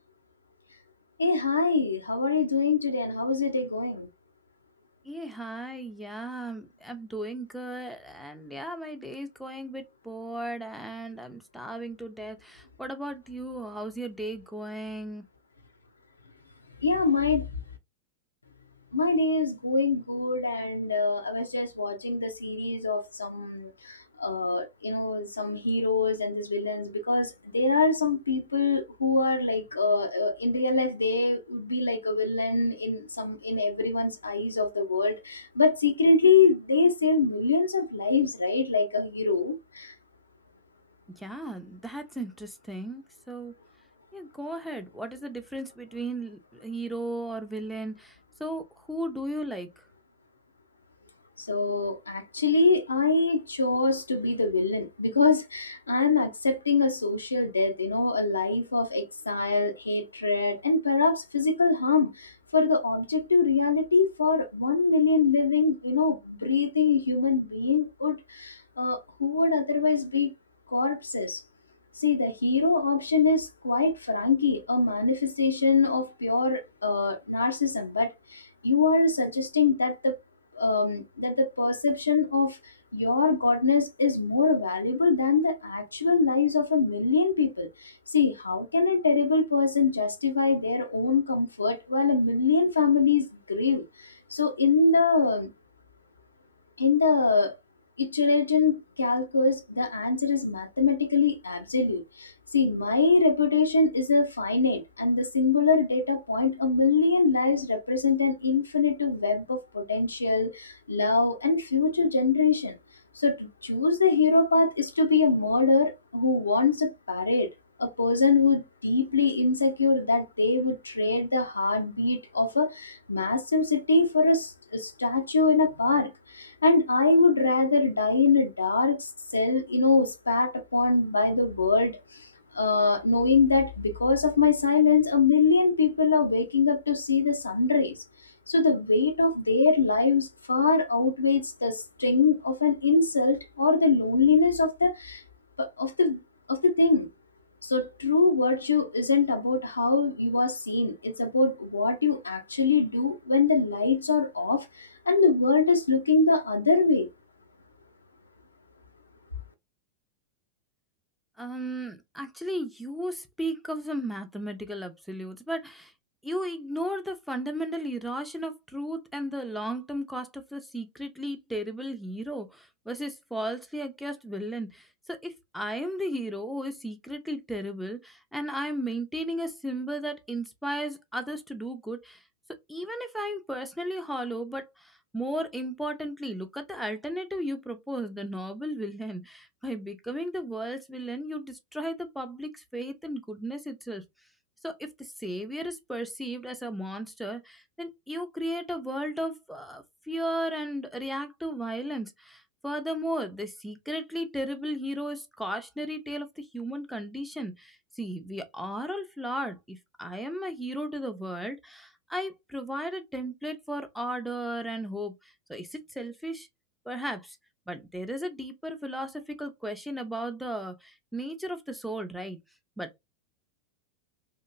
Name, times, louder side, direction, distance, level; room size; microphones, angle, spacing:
voice 1, 1.2-4.1 16.8-17.5 18.9-39.9 51.4-70.3 70.7-71.4 72.0-80.2 80.5-82.6 82.9-93.8 94.3-95.5 96.8-97.5 98.0-112.7 113.2-117.5 117.8-132.2 132.5-137.9 138.5-145.2 145.6-146.2 146.5-147.1 147.6-157.1, left 4 dB, 75° left, 0.4 m, -24 dB
voice 2, 5.0-15.2 41.2-43.5 44.1-49.8 161.4-165.9 166.2-182.2 182.7-194.0 194.6-194.7 195.0-215.1 215.5-216.5 216.9-217.4 217.7-222.4 222.8-223.0, right 1 dB, ahead, 0.5 m, -35 dB
2.9 x 2.5 x 2.2 m
figure-of-eight pair, 90°, 0 cm